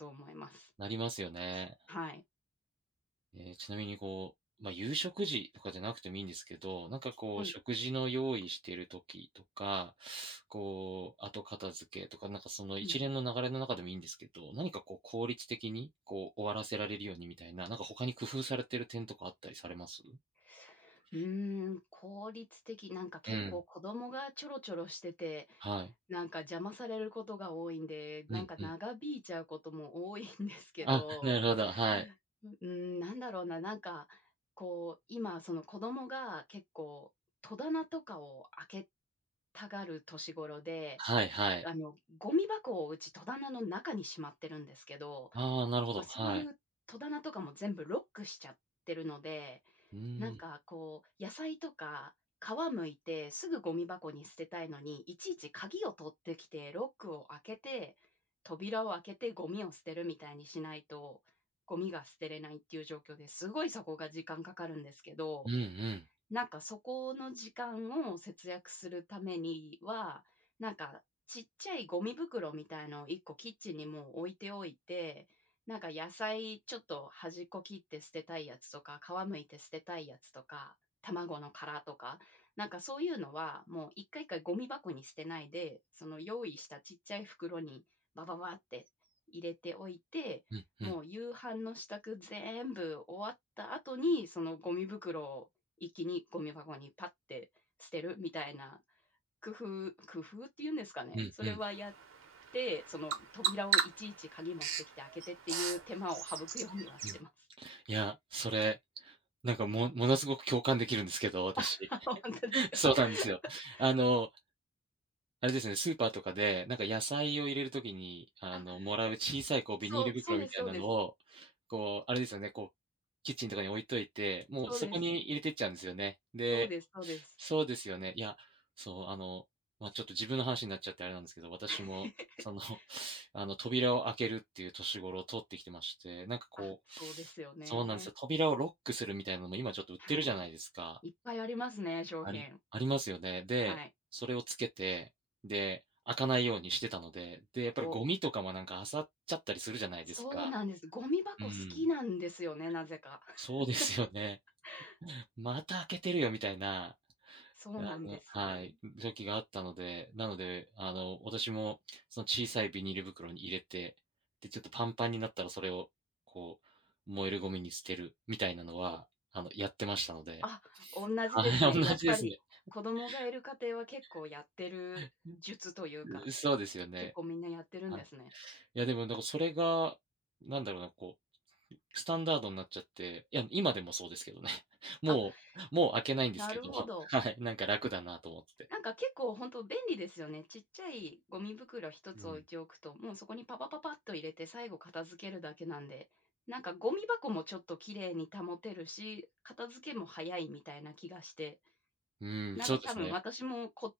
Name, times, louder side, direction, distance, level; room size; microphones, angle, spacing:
voice 1, 0.0-0.7 1.5-1.6 1.9-2.2 7.4-7.5 12.8-12.9 20.5-25.6 26.1-31.3 31.7-32.1 32.4-34.2 34.6-37.0 37.4-38.8 39.5-41.0 41.6-45.3 46.0-46.5 46.9-48.5 48.9-49.6 50.2-52.1 52.4-57.9 58.4-61.2 61.7-65.5 66.3-70.2 70.6-71.0 71.3-75.2 75.7-80.2 80.5-80.7 81.0-87.8 88.2-88.8 89.3-90.4 90.8-95.4 95.8-97.4 97.8-98.8 99.4-101.9 102.5-104.7 105.0-107.3 111.6-112.5 113.0-113.2 113.7-113.8 118.5-118.9 119.9-120.8 124.7-125.0 126.5-127.3 131.7-132.1 132.6-132.9 136.6-136.7 137.0-138.1 140.0-140.2 141.0-142.6 143.7-143.9 147.8-148.0 150.1-153.5 154.6-155.0 157.6-158.6 168.9-169.0 170.4-172.3 172.7-175.0 175.3-176.2 177.1-178.3 186.4-187.1 188.7-196.0 196.5-201.5 202.5-203.9, left 2 dB, 10° left, 0.7 m, -41 dB
voice 2, 0.8-1.7 3.3-4.3 4.6-9.3 9.6-20.0 23.2-23.6 25.6-25.9 28.3-28.7 30.8-32.1 41.0-41.6 45.3-46.4 49.9-50.4 65.4-66.0 90.5-90.9 101.1-101.6 107.0-107.2 107.6-109.2 109.4-111.8 112.5-114.3 115.4-122.7 123.2-126.7 127.0-128.5 128.8-129.4 129.8-132.1 132.5-137.3 137.6-141.0 142.2-142.4 142.7-143.8 144.1-145.1 145.4-145.8 146.1-150.5 151.4-151.8 153.4-154.4 155.0-156.9 157.2-157.5 157.8-163.9 164.5-165.8 166.3-166.5 167.1-169.0 169.3-170.4 171.3-172.3 173.0-173.2 174.9-175.4 176.0-177.1 177.9-178.0 178.3-179.9 180.4-181.1 181.9-185.3 185.6-188.4 192.2-192.4 202.2-203.1, right 3 dB, 25° right, 0.4 m, -36 dB
Bird vocalization bird call bird song, 101.6-107.2, right 8 dB, 75° right, 0.6 m, -38 dB
2.3 x 2.1 x 2.7 m
head